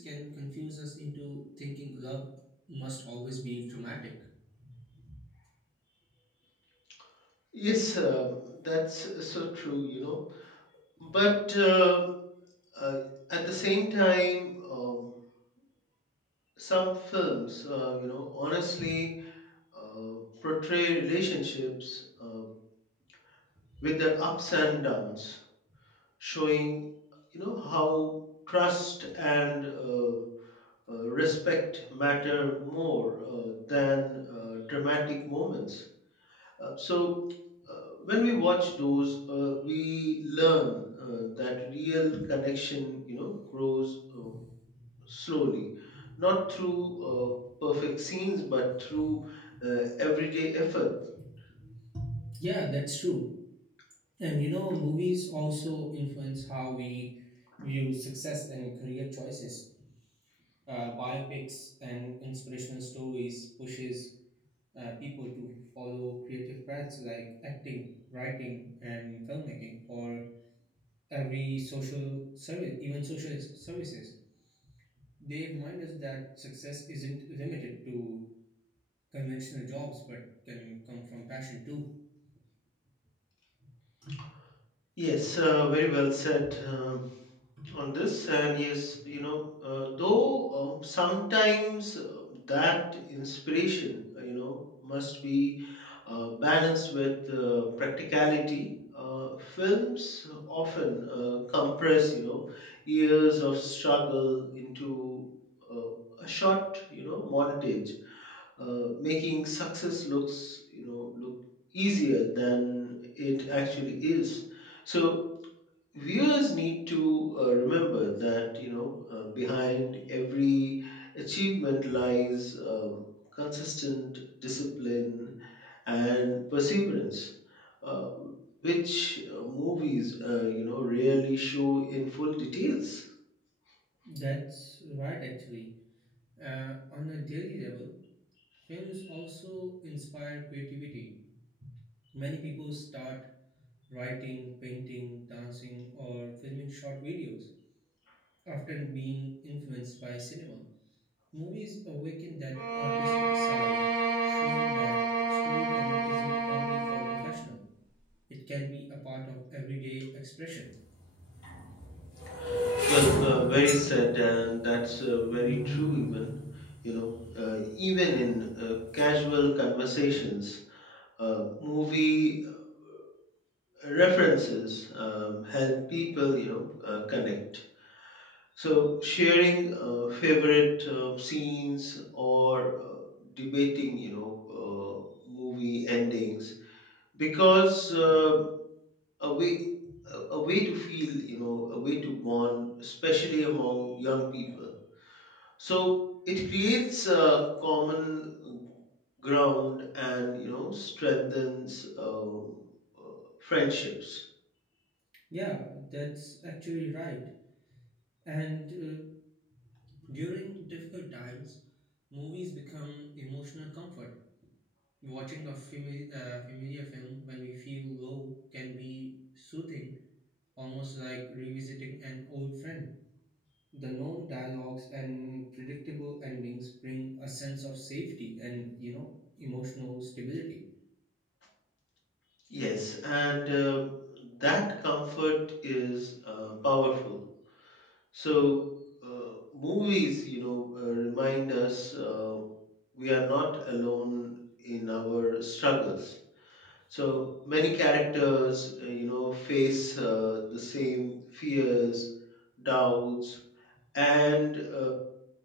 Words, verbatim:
can confuse us into thinking love must always be dramatic. Yes, um, that's so true, you know. But uh, uh, at the same time, um, some films, uh, you know, honestly uh, portray relationships uh, with their ups and downs, showing, you know, how trust and uh, uh, respect matter more uh, than uh, dramatic moments. Uh, so, uh, when we watch those, uh, we learn uh, that real connection, you know, grows uh, slowly, not through uh, perfect scenes, but through uh, everyday effort. Yeah, that's true. And you know, movies also influence how we view success and career choices. Uh, biopics and inspirational stories pushes uh, people to follow creative paths like acting, writing, and filmmaking, or every social service, even social services. They remind us that success isn't limited to conventional jobs, but can come from passion too. Yes, uh, very well said um, on this. And yes, you know, uh, though um, sometimes uh, that inspiration, uh, you know, must be uh, balanced with uh, practicality. Uh, films often uh, compress, you know, years of struggle into uh, a short, you know, montage, uh, making success looks, you know, look easier than it actually is. So viewers need to uh, remember that, you know, uh, behind every achievement lies um, consistent discipline and perseverance, uh, which uh, movies, uh, you know, rarely show in full details. That's right, actually. Uh, on a daily level, films also inspire creativity. Many people start writing, painting, dancing, or filming short videos, often being influenced by cinema. Movies awaken that artistic side, showing that storytelling isn't only for professional. It can be a part of everyday expression. Well, uh, very said, and that's uh, very true. Even, you know, uh, even in uh, casual conversations, uh, movie references um, help people, you know, uh, connect. So sharing uh, favorite uh, scenes or uh, debating, you know, uh, movie endings, because uh, a way a a way to feel, you know, a way to bond, especially among young people. So it creates a common ground and, you know, strengthens um, uh, friendships. Yeah, that's actually right. And uh, during difficult times, movies become emotional comfort. Watching a familiar, uh, familiar film when we feel low can be soothing, almost like revisiting an old friend. The known dialogues and predictable endings bring a sense of safety and, you know, emotional stability. Yes, and um that comfort is uh, powerful. So uh, movies, you know, uh, remind us uh, we are not alone in our struggles. So many characters, uh, you know, face uh, the same fears, doubts, and uh,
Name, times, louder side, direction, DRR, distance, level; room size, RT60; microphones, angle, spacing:
voice 1, 0.0-2.3 2.7-4.1 4.6-4.7 5.0-5.2 11.0-11.1 39.0-39.1 44.2-45.1 45.9-46.1 47.1-47.2 48.9-49.1 49.5-49.6 51.5-53.2 54.2-59.6 60.7-64.1 64.7-67.8 68.1-70.2 71.1-74.1 75.2-78.2 79.1-80.2 80.4-81.8 84.0-84.2 87.6-87.7 89.9-90.0 134.0-135.7 136.4-137.9 138.7-141.1 141.6-141.7 142.1-143.2 143.9-147.5 148.5-150.6 151.3-153.8 154.2-155.0 155.3-157.6 158.5-160.7 205.3-207.2 208.3-209.0 209.9-211.5 212.1-214.1 215.0-219.1 219.3-219.9 220.6-222.8 223.7-229.1 229.4-230.6, equal, 30° right, -8 dB, 0.8 m, -39 dB
voice 2, 7.5-10.5 11.0-12.1 12.7-13.0 13.3-15.1 16.6-19.4 19.7-22.5 23.8-25.4 26.2-26.8 27.3-28.1 28.5-30.2 30.9-35.8 36.4-37.1 37.7-44.3 45.1-47.3 47.6-50.9 85.0-87.0 87.6-92.8 93.1-98.7 98.9-105.2 105.7-105.9 106.2-111.3 111.7-115.2 115.9-123.0 123.3-127.3 127.6-128.3 128.6-133.0 162.3-166.3 166.8-173.0 173.8-177.3 177.9-185.0 185.2-186.9 187.2-188.4 189.2-189.5 190.0-194.7 195.1-195.9 196.3-198.6 199.2-202.5 203.4-204.2 232.5-235.3 235.6-237.2 238.1-238.5 239.0-242.4 242.9-244.3 244.6-246.1 246.6-252.1 252.6-253.4 253.9-254.9, left 1 dB, 90° left, -2 dB, 1.2 m, -29 dB
sound 1, 152.5-157.4, right 4 dB, 80° right, 1.4 m, -29 dB
sound 2, 160.5-160.6 161.4-167.5 168.2-168.5 168.8-169.2, equal, 70° left, 1.5 m, -32 dB
3.7 x 2.2 x 3.9 m, 0.74 s
head